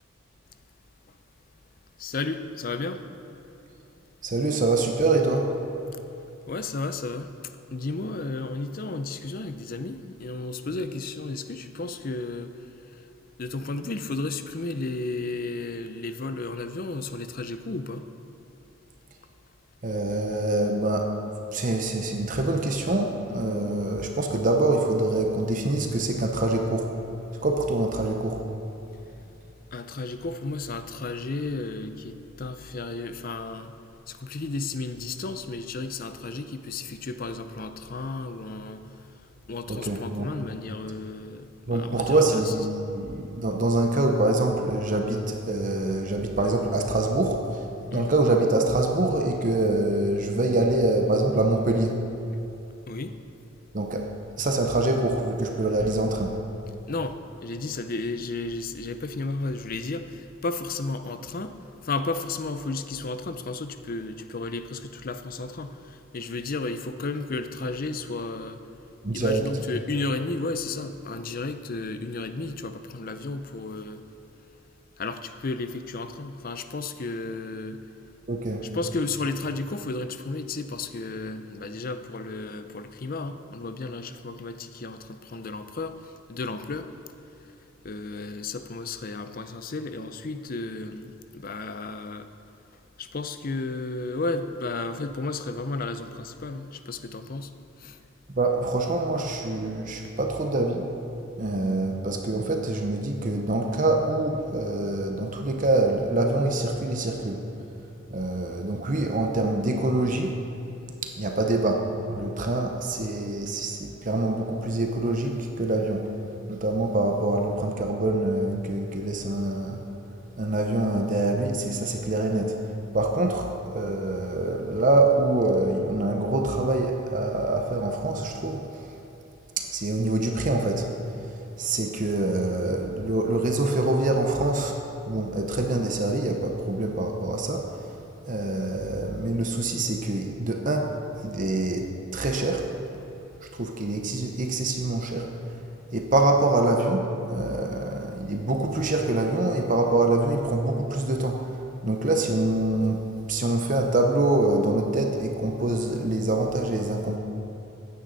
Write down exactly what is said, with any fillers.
Salut, ça va bien? Salut, ça va super et toi? Ouais, ça va, ça va. Dis-moi, euh, on était en discussion avec des amis et on se posait la question, est-ce que tu penses que, de ton point de vue, il faudrait supprimer les, les vols en avion sur les trajets courts ou pas? Euh, bah, c'est c'est- c'est une très bonne question. Euh, je pense que d'abord il faudrait qu'on définisse ce que c'est qu'un trajet court. C'est quoi pour toi un trajet court? Un trajet court, pour moi, c'est un trajet euh, qui est inférieur. Enfin, c'est compliqué d'estimer une distance, mais je dirais que c'est un trajet qui peut s'effectuer par exemple en train ou en, ou en Ok, transport en commun de bon. manière euh, Donc à pour partir toi, de si place. dans, dans un cas où par exemple j'habite euh, j'habite par exemple à Strasbourg, dans le cas où Mhm. j'habite à Strasbourg et que euh, je vais y aller euh, par exemple à Montpellier, Oui. donc ça c'est un trajet court vu que je peux le réaliser en train. Non, j'ai dit ça, dé- j'ai- j'ai- j'avais pas fini ma phrase. Je voulais dire, pas forcément en train, enfin, pas forcément, il faut juste qu'ils soient en train, parce qu'en soi, tu peux, tu peux relier presque toute la France en train. Mais je veux dire, il faut quand même que le trajet soit. Imaginons que Direct. tu as une heure et demie, ouais, c'est ça, un direct, euh, une heure et demie, tu vas pas prendre l'avion pour. euh, alors que tu peux l'effectuer en train. Enfin, je pense que. Ok. Je pense que sur les trajets courts, il faudrait le supprimer, tu sais, parce que bah déjà pour le, pour le climat, hein, on voit bien le réchauffement climatique qui est en train de prendre de l'ampleur, de l'ampleur. Euh, ça pour moi serait un point essentiel. Et ensuite, euh, bah, je pense que, ouais, bah, en fait pour moi ce serait vraiment la raison principale. Je sais pas ce que t'en penses. Bah, franchement, moi, je suis, je suis pas trop d'avis. Euh, parce que, en fait, je me dis que dans le cas où, euh, dans tous les cas, l'avion il circule, il circule. Euh, donc, oui, en termes d'écologie, il n'y a pas débat. Le train, c'est c'est clairement beaucoup plus écologique que l'avion, notamment par rapport à l'empreinte carbone euh, que, que laisse un, un avion derrière lui. C'est, ça, c'est clair et net. Par contre, euh, là où euh, on a un gros travail à, à faire en France, je trouve, c'est au niveau du prix en fait. C'est que euh, le, le réseau ferroviaire en France bon, est très bien desservi, il n'y a pas de problème par rapport à ça. Euh, mais le souci, c'est que de un, il est très cher. Je trouve qu'il est excessivement cher. Et par rapport à l'avion, euh, il est beaucoup plus cher que l'avion. Et par rapport à l'avion, il prend beaucoup plus de temps. Donc là, si on, si on fait un tableau euh, dans notre tête et qu'on pose les avantages et les inconvénients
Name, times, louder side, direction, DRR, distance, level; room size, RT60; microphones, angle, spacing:
voice 1, 2.0-3.0 6.5-7.3 7.7-12.5 13.4-18.1 29.7-33.7 34.1-38.8 39.5-42.5 47.9-48.2 52.9-53.1 56.9-61.6 61.8-68.6 69.1-74.0 75.0-77.8 78.6-86.9 87.8-92.3 93.0-97.5 97.8-98.0, left 3 dB, 45° left, 10 dB, 0.6 m, -33 dB
voice 2, 4.2-5.5 19.8-21.1 21.5-26.9 27.4-28.4 39.7-40.3 41.7-47.6 47.9-51.9 53.7-54.1 54.4-56.4 69.0-69.5 78.3-78.6 98.3-100.8 101.4-107.4 108.1-110.3 111.0-116.1 116.5-119.8 120.4-122.6 122.9-128.6 129.6-130.9 131.6-134.8 135.1-137.7 138.3-140.9 141.2-142.7 143.6-145.3 145.9-151.4 151.8-153.0 153.3-157.2, right 2 dB, 40° right, 3 dB, 0.9 m, -25 dB
15.0 x 9.6 x 4.1 m, 3.0 s
head